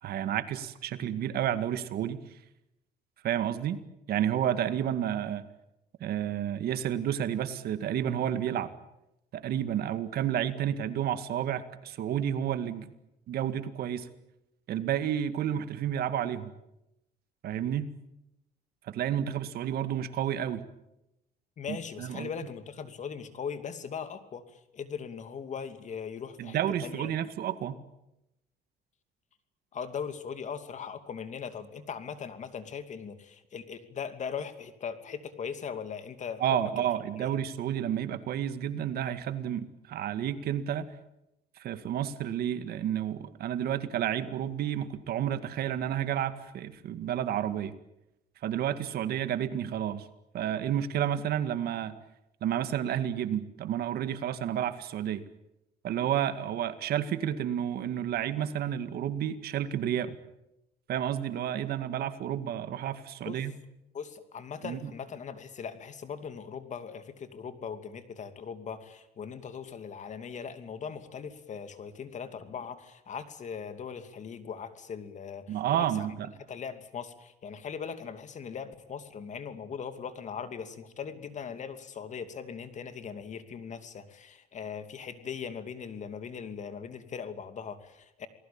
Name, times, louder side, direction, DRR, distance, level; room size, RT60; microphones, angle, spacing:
voice 1, 0.0-2.2 3.2-3.8 4.1-5.5 6.0-8.7 9.3-12.9 13.3-14.1 14.7-16.5 17.4-17.9 18.9-20.6 21.7-22.3 26.4-27.8 36.4-40.9 41.6-47.7 48.4-50.1 50.3-51.9 52.4-55.2 55.8-60.1 60.9-63.5 64.6-64.8 75.5-76.3, right 10 dB, 65° right, 11 dB, 2.1 m, -31 dB
voice 2, 21.6-27.1 29.7-36.9 37.2-37.3 63.2-63.4 63.9-76.1 76.5-88.3, left 6 dB, 45° left, 10 dB, 2.7 m, -40 dB
28.5 x 19.5 x 8.9 m, 0.88 s
cardioid pair, 110°, 17 cm